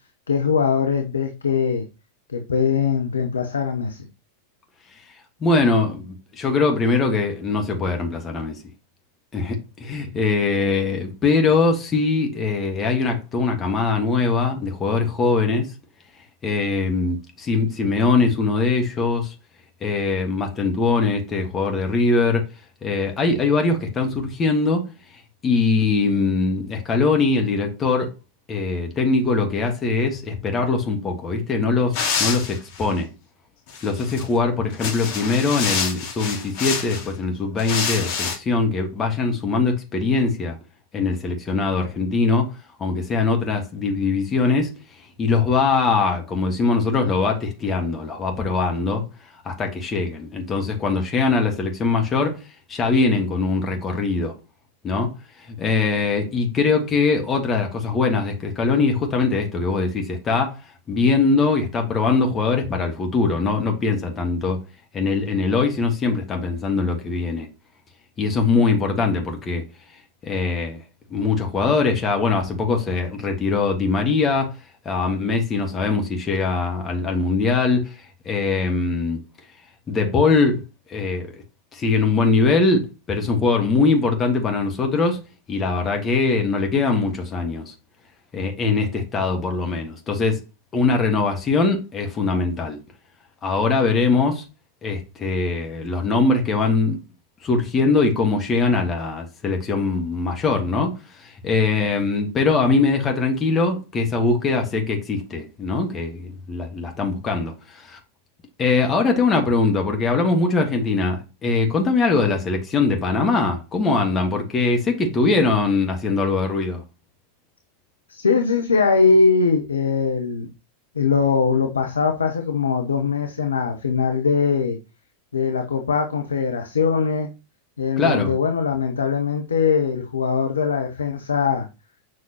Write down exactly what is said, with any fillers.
¿qué jugadores ves que, que pueden reemplazar a Messi? Bueno, yo creo primero que no se puede reemplazar a Messi. Eh, pero sí eh, hay una, toda una camada nueva de jugadores jóvenes. Eh, Sim- Simeone es uno de ellos. Eh, Mastentuone, este jugador de River. Eh, hay, hay varios que están surgiendo. Y mm, Scaloni, el director eh, técnico, lo que hace es esperarlos un poco, ¿viste? No los, no los expone. Los hace jugar, por ejemplo, primero en el sub diecisiete, después en el sub veinte de la selección, que vayan sumando experiencia en el seleccionado argentino, aunque sean otras div- divisiones, y los va, como decimos nosotros, los va testeando, los va probando hasta que lleguen. Entonces, cuando llegan a la selección mayor, ya vienen con un recorrido, ¿no? Eh, y creo que otra de las cosas buenas de Scaloni es justamente esto que vos decís, está viendo y está probando jugadores para el futuro, no, no piensa tanto en el, en el hoy, sino siempre está pensando en lo que viene. Y eso es muy importante porque eh, muchos jugadores, ya, bueno, hace poco se retiró Di María, a Messi no sabemos si llega al, al Mundial, eh, De Paul eh, sigue en un buen nivel, pero es un jugador muy importante para nosotros y la verdad que no le quedan muchos años eh, en este estado por lo menos. Entonces, una renovación es fundamental. Ahora veremos este, los nombres que van surgiendo y cómo llegan a la selección mayor, ¿no? Eh, pero a mí me deja tranquilo que esa búsqueda sé que existe, ¿no? Que la, la están buscando. Eh, ahora tengo una pregunta, porque hablamos mucho de Argentina. Eh, contame algo de la selección de Panamá. ¿Cómo andan? Porque sé que estuvieron haciendo algo de ruido. Sí, sí, sí, ahí el- el- lo, lo pasado fue hace como dos meses en la final de, de la Copa Confederaciones, en donde, Claro. bueno, lamentablemente el jugador de la defensa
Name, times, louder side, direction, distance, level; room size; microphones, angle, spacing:
voice 1, 0.3-1.9 2.3-4.0 118.1-120.5 120.9-124.8 125.3-127.3 127.8-131.7, left 5 dB, 70° left, 0.8 m, -21 dB
voice 2, 5.4-8.6 9.3-15.7 16.4-19.3 19.8-22.4 22.8-24.9 25.4-28.1 28.5-33.1 33.8-40.6 40.9-42.5 42.8-44.7 45.2-49.0 49.4-54.3 54.8-55.1 55.4-60.6 60.9-64.6 64.9-67.5 68.2-69.6 70.2-70.8 71.1-74.5 74.8-79.2 79.9-80.6 80.9-81.3 81.7-85.2 85.5-87.7 88.3-90.4 90.7-92.8 93.4-94.4 94.8-97.0 97.4-108.0 108.6-116.8 128.0-128.3, left 4 dB, 25° left, 1.6 m, -22 dB
sound 1, 31.9-32.9 33.7-34.2 34.7-37.1 37.6-38.4, left 5 dB, 50° left, 3.3 m, -27 dB
7.6 x 5.9 x 2.9 m
figure-of-eight pair, 90°, 0 cm